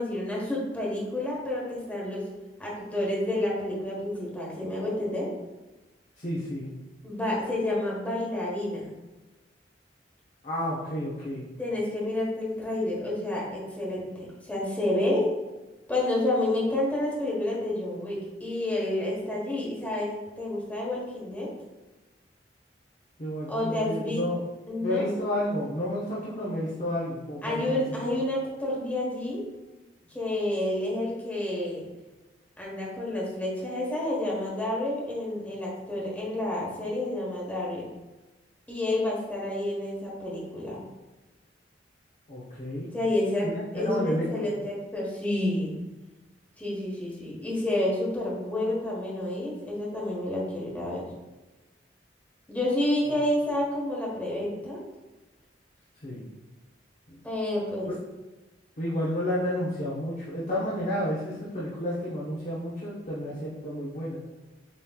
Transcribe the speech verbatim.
decir una subpelícula, pero que están los actores de la película principal, ¿se me hago entender? Sí, sí. Va, se llama Bailarina. Ah, ok, ok. Tenés que mirarte el trailer, o sea, excelente. O sea, se ve, pues no sé, a mí me encantan las películas de John Wick y él está allí, ¿sabes? ¿Te gusta The Walking Dead? The ¿O te has visto? No, me he visto algo, no me gusta que no me he visto algo. Hay un, hay un actor de allí que él es el que anda con las flechas esas, se llama Daryl, en, el actor en la serie se llama Daryl. Y él va a estar ahí en esa película. Ok. O sea, y ese es un excelente actor, sí. Sí, sí, sí, sí. Y se ve súper bueno también, ¿oís? Esa también me la quiero ir a ver. Yo sí vi que ahí estaba como la preventa. Sí. Pero pues... Igual no la han anunciado mucho. De todas maneras, a veces estas películas que no anuncian mucho terminan siendo muy buenas.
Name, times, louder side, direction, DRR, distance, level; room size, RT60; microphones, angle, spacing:
voice 1, 0.0-2.2 2.6-5.3 7.0-8.9 11.6-15.3 15.9-21.5 23.5-24.2 24.7-25.1 27.4-29.4 30.1-31.8 32.6-37.9 38.7-40.8 42.9-43.5 43.7-45.7 46.6-51.0 52.5-54.8 57.2-57.9, left 1 dB, 10° left, -5 dB, 1.2 m, -29 dB
voice 2, 6.2-6.8 10.4-11.5 23.2-24.4 24.8-28.2 42.3-42.9 43.4-44.5 56.0-56.3 57.1-57.2 57.9-58.0 58.8-64.2, equal, 45° left, -7 dB, 0.9 m, -31 dB
7.1 x 3.1 x 2.3 m, 1.1 s
head